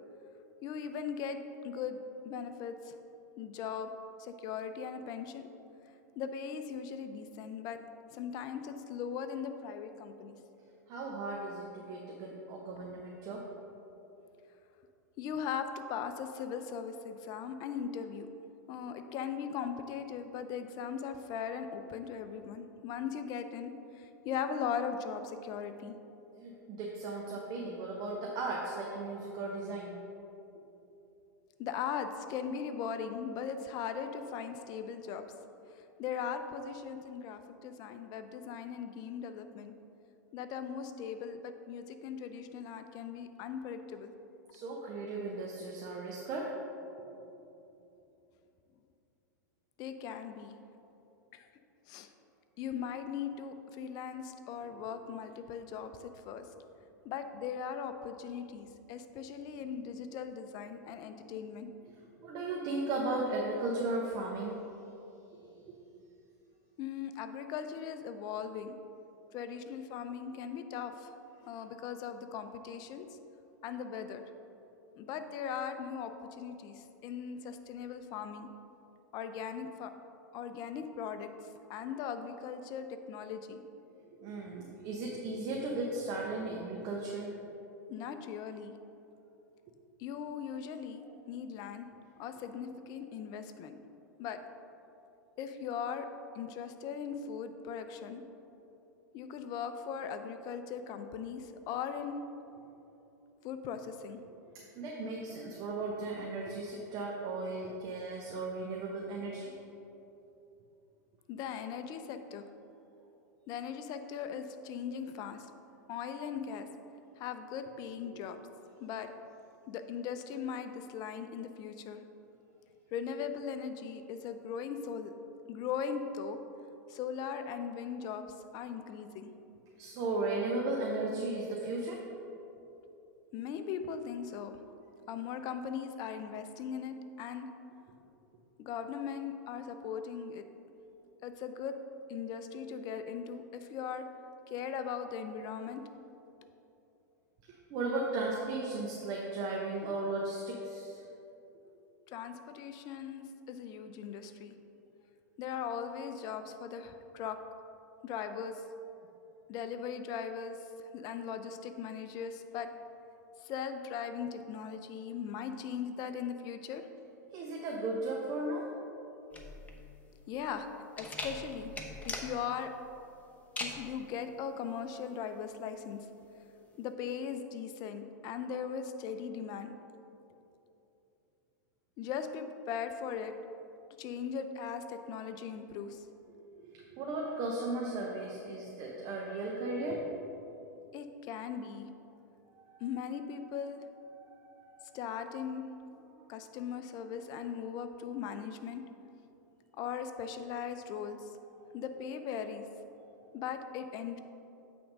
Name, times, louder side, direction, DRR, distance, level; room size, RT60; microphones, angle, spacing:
voice 1, 0.6-1.4 1.6-3.0 3.4-3.9 4.2-5.5 6.2-7.8 8.1-10.3 12.8-12.9 15.2-18.3 18.7-26.0 31.6-35.2 35.8-39.7 40.3-44.1 49.8-50.5 51.3-51.5 51.9-52.1 52.6-56.5 57.0-61.7 66.8-68.8 69.3-71.1 71.4-73.1 73.6-74.2 75.0-78.5 79.1-79.9 80.3-81.3 81.7-83.6 87.9-88.7 90.0-91.9 92.2-93.8 94.2-94.4 95.4-96.1 96.3-98.2 99.1-102.2 103.4-104.2 111.3-112.5 113.5-115.5 115.9-116.7 117.2-118.4 118.8-119.1 119.7-122.0 122.9-125.1 125.5-126.4 126.9-128.2 128.5-129.3 133.3-134.6 135.1-137.5 138.6-140.4 141.2-141.8 142.1-144.0 144.5-145.8 152.1-154.5 155.4-157.4 158.0-158.6 159.5-160.6 160.9-162.7 163.4-166.9 170.3-171.7 172.0-172.7 173.6-176.1 176.8-179.7 182.0-183.3 184.0-186.0 190.9-191.9 192.8-193.8 194.9-195.7 196.3-198.8 199.7-201.3 201.7-202.7 203.3-204.2, left 7 dB, 45° left, 9 dB, 0.5 m, -39 dB
voice 2, 10.9-13.4 26.4-30.0 44.5-46.5 47.0-47.1 62.2-64.5 65.3-65.8 84.2-87.3 104.5-109.6 118.1-118.2 129.8-132.0 147.7-151.0 167.3-168.7 186.6-190.2 192.6-192.8 194.1-194.8 196.2-196.3, right 2 dB, 45° right, -2 dB, 0.9 m, -36 dB
sound 1, 169.3-176.9, left 3 dB, 15° left, 0.8 m, -43 dB
8.5 x 3.6 x 5.3 m, 2.9 s
hypercardioid pair, 100°, 10 cm